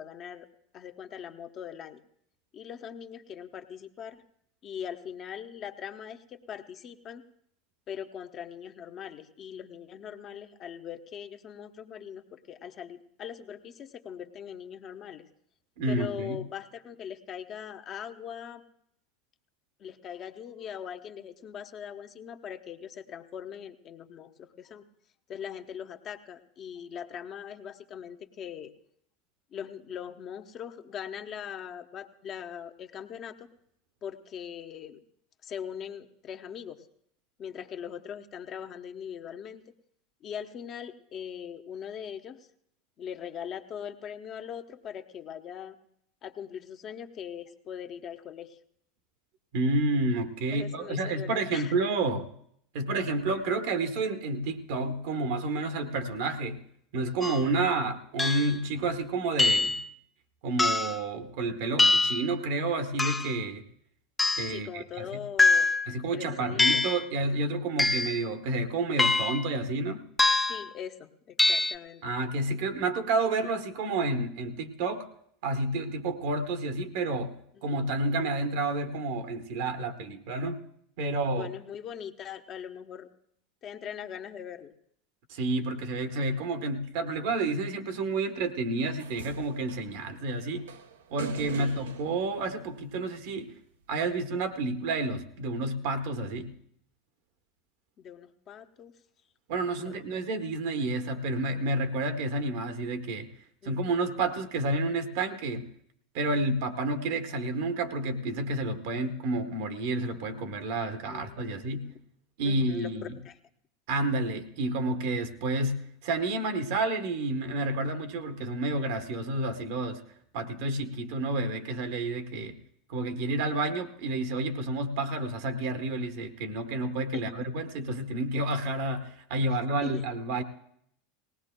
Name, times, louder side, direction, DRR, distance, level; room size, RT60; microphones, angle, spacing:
voice 1, 0.0-2.0 2.5-4.2 4.6-7.2 7.9-15.2 15.9-18.6 19.8-24.8 25.3-28.7 29.5-33.5 34.0-35.0 35.4-36.9 37.4-39.7 40.2-42.5 43.0-45.8 46.2-48.6 50.5-51.7 64.5-65.7 66.1-66.8 70.5-72.0 77.5-77.6 81.3-83.1 83.6-84.7 91.5-91.9 98.0-98.9 99.8-100.2 103.6-103.9 111.1-111.9 112.4-113.4 127.1-127.3 129.8-130.0, left 8 dB, 40° left, 6 dB, 0.9 m, -41 dB
voice 2, 15.8-16.4 49.5-52.3 52.7-56.6 56.9-59.8 60.4-63.6 64.3-65.2 65.9-70.1 72.0-75.1 75.4-77.4 77.6-80.6 81.0-81.5 85.3-90.7 91.1-93.5 93.9-96.5 99.5-103.3 103.6-105.7 106.1-111.9 112.4-113.0 113.9-120.0 120.3-122.6 122.9-130.4, right 2 dB, 65° right, 8 dB, 1.0 m, -30 dB
sound 1, 57.2-57.5 58.2-58.6 59.4-59.9 60.6-61.0 61.8-62.3 63.0-63.4 64.2-64.6 65.4-65.9 66.6-67.0 67.8-68.2 69.0-69.5 70.2-70.7 71.4-71.7, left 3 dB, 15° left, 0.6 m, -24 dB
sound 2, 89.0-93.4 94.5-94.6, right 7 dB, 80° right, 0.6 m, -44 dB
19.5 x 17.5 x 2.2 m, 0.69 s
hypercardioid pair, 85°, 0 cm